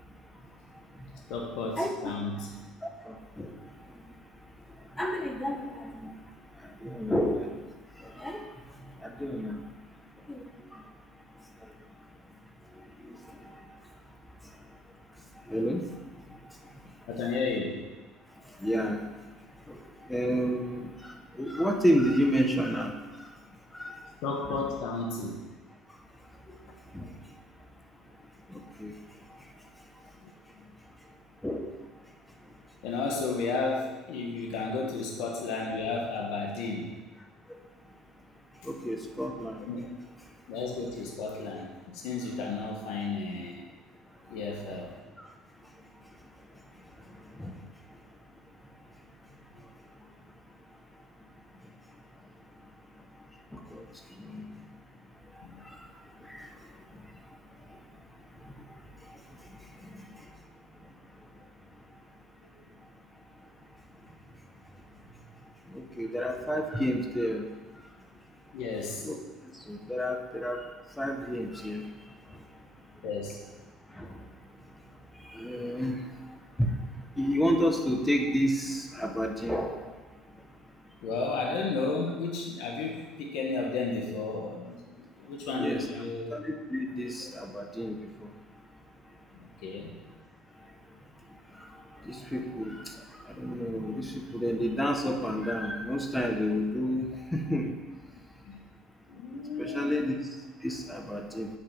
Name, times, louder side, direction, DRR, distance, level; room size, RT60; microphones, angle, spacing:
voice 1, 1.3-2.5 17.1-17.8 24.2-25.4 32.8-36.9 38.6-38.7 39.7-39.8 40.5-43.6 44.3-44.9 55.5-55.6 68.5-69.1 73.0-73.4 81.0-86.3 89.3-89.9 98.5-98.6 99.1-100.1, left 3 dB, 65° left, 0 dB, 1.4 m, -33 dB
voice 2, 3.1-3.5 5.0-5.6 6.0-6.1 6.8-7.5 8.2-8.4 9.2-9.6 10.3-10.4 15.5-15.8 18.6-19.0 20.1-20.9 21.4-22.9 23.8-23.9 26.9-27.1 28.8-28.9 31.4-31.7 38.7-39.6 47.4-47.5 54.3-54.4 65.7-67.4 69.0-69.2 69.7-70.6 71.0-71.8 75.4-75.9 76.6-76.7 77.2-79.7 85.6-85.8 86.3-88.0 92.1-92.7 93.4-97.1 97.3-97.7 99.6-100.2 100.6-101.5, equal, 5° left, 3 dB, 0.9 m, -29 dB
8.0 x 5.4 x 6.0 m, 1.2 s
cardioid pair, 160°, 0 cm